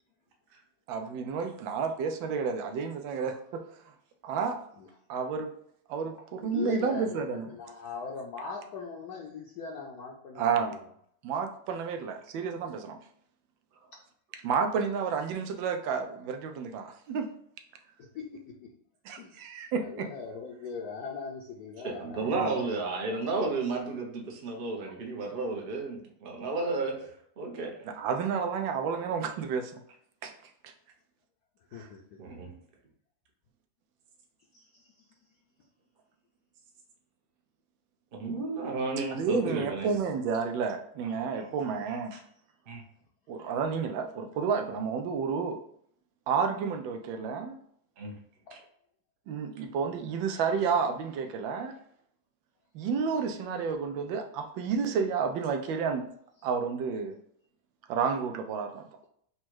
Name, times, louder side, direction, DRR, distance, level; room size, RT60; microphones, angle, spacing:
voice 1, 0.9-3.6 4.2-4.6 5.1-5.5 5.9-7.5 10.4-10.8 11.2-13.0 14.4-17.3 19.0-20.1 22.2-22.5 27.8-29.8 30.2-30.3 30.6-30.7 31.7-31.9 39.1-42.1 43.3-45.6 46.3-47.6 49.3-51.8 52.7-56.0 56.4-57.1 57.9-58.8, right 6 dB, 85° right, 5 dB, 1.4 m, -31 dB
voice 2, 6.4-10.8 13.9-14.0 18.0-18.7 19.2-19.3 19.8-22.7 26.9-27.1 31.7-32.2 34.5-34.9 48.5-48.6, left 5 dB, 70° left, -1 dB, 0.9 m, -40 dB
voice 3, 21.8-26.9 27.4-27.7 32.2-32.5 38.1-39.9 41.3-41.5 41.9-42.2 42.7-42.8 48.0-48.1, right 3 dB, 60° right, 0 dB, 0.6 m, -32 dB
4.1 x 2.3 x 4.5 m, 0.66 s
omnidirectional pair, 2.1 m